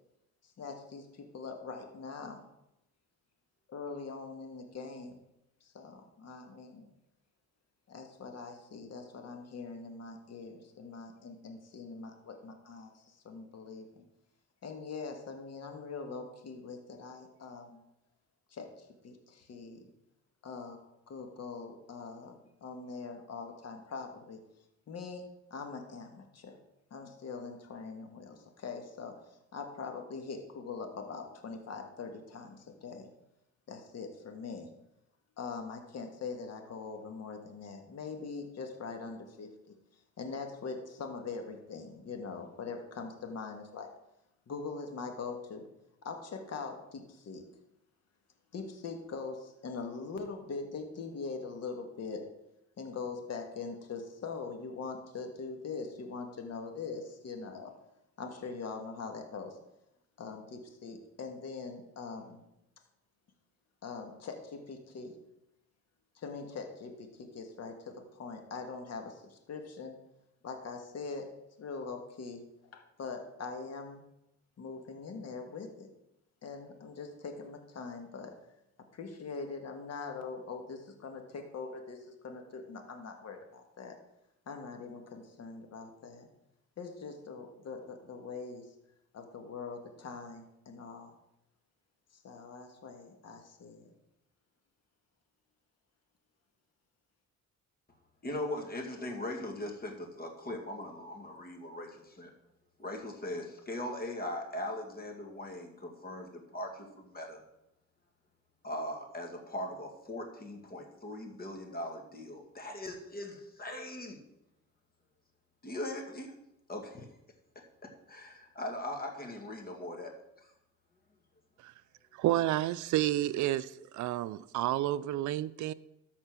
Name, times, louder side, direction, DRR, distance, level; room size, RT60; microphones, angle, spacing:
voice 1, 0.4-2.4 3.7-5.2 5.6-6.9 7.9-14.0 14.6-17.8 18.5-19.8 20.4-20.8 21.1-24.4 24.9-26.6 26.9-33.1 33.7-34.7 35.4-39.7 40.2-43.9 44.5-45.7 46.0-47.4 48.5-52.3 52.8-57.7 58.2-59.6 60.2-62.4 63.8-65.1 66.1-70.0 70.4-71.3 71.6-72.4 72.7-74.0 74.6-75.9 76.4-78.3 78.9-84.0 84.5-86.3 86.8-88.7 89.1-91.1 92.2-93.9, left 4 dB, 55° left, 4 dB, 1.7 m, -42 dB
voice 2, 98.2-102.3 102.8-107.4 108.6-114.2 115.6-116.3 116.7-117.1 117.8-120.5, left 1 dB, 30° left, 3 dB, 2.1 m, -40 dB
voice 3, 122.1-125.7, right 14 dB, 75° right, 16 dB, 0.5 m, -30 dB
13.0 x 4.4 x 6.0 m, 0.85 s
cardioid pair, 90°, 30 cm